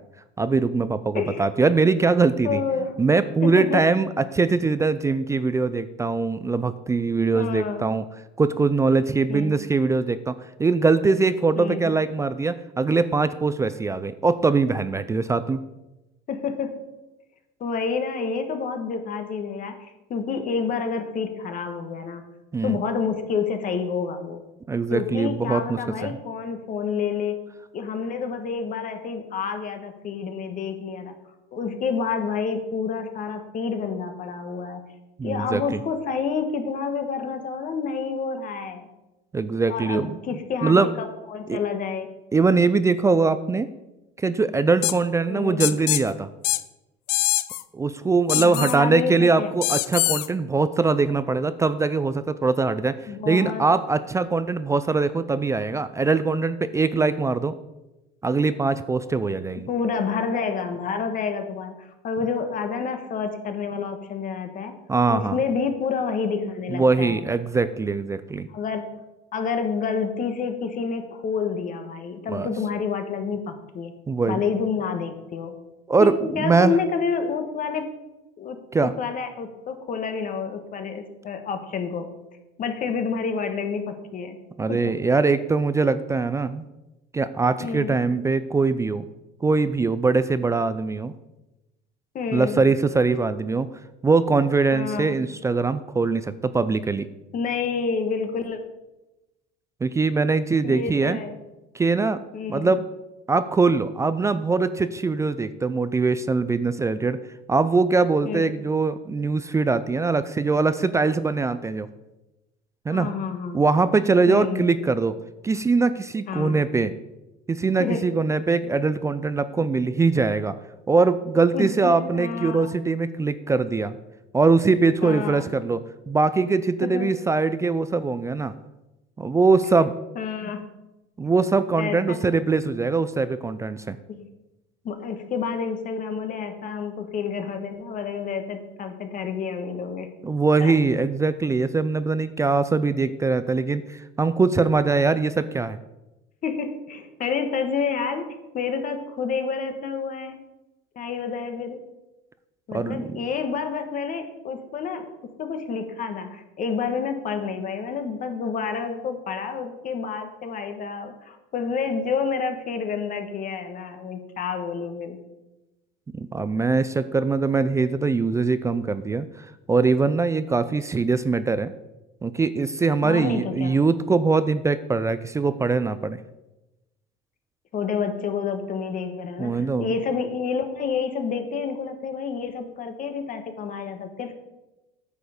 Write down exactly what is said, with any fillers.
अभी रुक मैं पापा को बताती हूँ यार मेरी क्या गलती थी। मैं पूरे टाइम अच्छी अच्छी चीज़ें, जिम की वीडियो देखता हूँ, मतलब भक्ति वीडियोस देखता हूँ, कुछ कुछ नॉलेज के बिजनेस की वीडियोस देखता हूँ, लेकिन गलती से एक फोटो पे क्या लाइक मार दिया, अगले पांच पोस्ट वैसी आ गई और तभी बहन बैठी थी साथ में। वही ना, ये तो बहुत बेकार चीज है यार, क्योंकि एक बार अगर फीड खराब हो गया ना तो हम्म। बहुत मुश्किल से सही होगा वो। एग्जैक्टली क्योंकि exactly, क्या बहुत पता मुश्किल से। भाई कौन फोन ले ले। कि हमने तो बस एक बार ऐसे ही आ गया था फीड में, देख लिया था, उसके बाद भाई पूरा सारा फीड गंदा पड़ा हुआ है कि अब एग्जैक्टली उसको सही कितना भी करना चाहो ना, नहीं हो रहा है। और एग्जैक्टली अब किसके हाथ में मतलब कब फोन चला जाए। इवन ये भी देखा होगा आपने कि जो एडल्ट कंटेंट ना वो जल्दी नहीं जाता, उसको मतलब हाँ हटाने ये के लिए तो है। आपको अच्छा कंटेंट बहुत सारा देखना पड़ेगा, तब जाके हो सकता है थोड़ा सा हट जाए। लेकिन बहुत। आप अच्छा कंटेंट बहुत सारा देखो तभी आएगा। एडल्ट कंटेंट पे एक लाइक मार दो, अगली पांच पोस्टें वो आ जाएगी। पूरा भर जाएगा, भर जाएगा तुम्हारा। और वो जो आता है ना सर्च करने वाला ऑप्शन जो रहता है, हाँ हाँ, उसमें भी पूरा वही दिखाने लगता वही है। Exactly exactly. अगर अगर गलती से किसी ने खोल दिया भाई, तब तो बस तुम्हारी वाट लगनी पक्की है। वही। भले ही तुम ना देखते हो। और कि क्या मैं तुमने कभी उस वाले उस, क्या उस वाले उसको खोला भी ना हो, उस वाले ऑप्शन को, बट फिर भी तुम्हारी वाट लगनी पक्की है। अरे यार एक तो मुझे लगता है ना कि आज के हम्म। टाइम पे कोई भी हो, कोई भी हो, बड़े से बड़ा आदमी हो, मतलब हम्म। शरीफ से शरीफ आदमी हो, वो कॉन्फिडेंस से हाँ। इंस्टाग्राम खोल नहीं सकता पब्लिकली। नहीं बिल्कुल। क्योंकि मैंने एक चीज़ ये देखी तो है है। कि ना, हम्म। मतलब आप खोल लो, आप ना बहुत अच्छी अच्छी वीडियोस देखते हो मोटिवेशनल बिजनेस से रिलेटेड, आप वो क्या बोलते हैं, हम्म। एक जो न्यूज़ फीड आती है ना अलग से, जो अलग से टाइल्स बने आते हैं जो, है ना, हाँ हाँ हाँ। वहां पे चले जाओ और हम्म। क्लिक कर दो, किसी ना किसी कोने हाँ। पे, किसी ना किसी कोने पे एक एडल्ट कंटेंट आपको मिल ही जाएगा। और गलती से आपने हाँ। क्यूरोसिटी में क्लिक कर दिया और उसी पेज को रिफ्रेश हाँ। कर लो, बाकी के जितने भी साइड के वो सब होंगे ना, वो सब हाँ। वो सब कंटेंट ऐसा। उससे रिप्लेस हो जाएगा, उस टाइप के कंटेंट से। इसके बाद इंस्टाग्राम वाले ऐसा हमको फील करवा देना, मतलब जैसे सबसे डर गए हम ही लोग हैं। वही एग्जैक्टली exactly, जैसे हमने पता नहीं क्या सभी देखते रहता है, लेकिन हम खुद शर्मा जाए यार ये सब क्या है। अरे सच में यार, मेरे साथ खुद एक बार ऐसा हुआ है, क्या ही होता है फिर। और मतलब एक बार बस मैंने उसको ना, उसको कुछ लिखा था, एक बार में मैं पढ़ नहीं पाई, मैंने बस दोबारा उसको पढ़ा, उसके बाद से भाई साहब उसने जो मेरा फील गंदा किया है ना, मैं क्या बोलूं फिर। अब मैं इस चक्कर में तो मैं धीरे धीरे तो यूजेज ही कम कर दिया। और इवन ना ये काफ़ी सीरियस मैटर है, क्योंकि इससे हमारे हाँ नहीं तो क्या। यूथ को बहुत इम्पैक्ट पड़ रहा है, किसी को पढ़े ना पढ़े। छोटे बच्चों को तो अब तुम ही देख रहे हो ना, वही तो। ये सब ये लोग ना यही सब देखते हैं, इनको लगता है भाई ये सब करके भी पैसे कमाए जा सकते हैं।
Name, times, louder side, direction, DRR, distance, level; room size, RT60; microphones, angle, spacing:
voice 1, 0.4-2.6 3.0-8.0 8.4-10.3 10.6-15.6 22.5-22.8 24.7-26.1 35.2-35.8 39.3-40.2 40.6-40.9 41.5-41.6 42.3-43.7 44.2-46.3 47.7-57.5 58.2-59.7 64.9-65.4 66.7-68.5 72.3-72.5 74.1-74.4 75.9-76.8 78.7-78.9 84.6-86.7 87.1-89.1 89.4-91.1 92.3-93.7 94.0-97.1 99.8-101.2 101.7-102.2 102.5-102.8 103.3-107.2 107.5-111.9 112.9-113.1 113.5-115.1 115.4-116.9 117.5-120.5 120.9-124.0 124.3-125.8 126.1-128.5 129.2-129.9 131.2-134.0 140.2-145.8 152.7-153.1 166.1-171.7 172.2-176.2 179.4-179.9, right 4 dB, 15° right, 13 dB, 0.3 m, -22 dB
voice 2, 2.4-3.0 3.4-3.8 7.3-7.8 9.3-9.6 11.6-12.0 16.3-16.8 17.6-22.3 22.6-24.4 24.9-27.4 27.7-31.1 31.5-34.8 35.2-38.9 39.7-42.1 45.3-45.7 48.3-49.5 53.1-53.7 59.5-64.8 65.1-67.3 68.5-68.9 69.3-73.9 74.3-75.5 76.0-77.9 78.4-82.1 82.6-84.4 84.7-84.9 87.6-88.0 92.1-92.6 94.7-95.2 97.3-98.6 100.6-101.4 102.3-102.7 108.2-108.5 112.9-113.6 114.3-114.6 116.3-116.6 117.8-118.0 121.5-122.7 125.0-125.4 126.8-127.1 130.1-130.6 131.8-132.2 134.1-134.2 134.8-140.1 140.6-140.7 146.4-150.4 150.9-151.8 152.7-165.2 173.0-173.7 177.7-184.3, left 5 dB, 40° left, 7 dB, 1.3 m, -29 dB
sound 1, 44.8-45.0 45.6-46.0 46.4-46.6 47.1-47.6 48.3-48.8 49.6-50.3, left 18 dB, 80° left, 0.5 m, -23 dB
9.3 x 6.9 x 5.0 m, 1.0 s
cardioid pair, 125°, 21 cm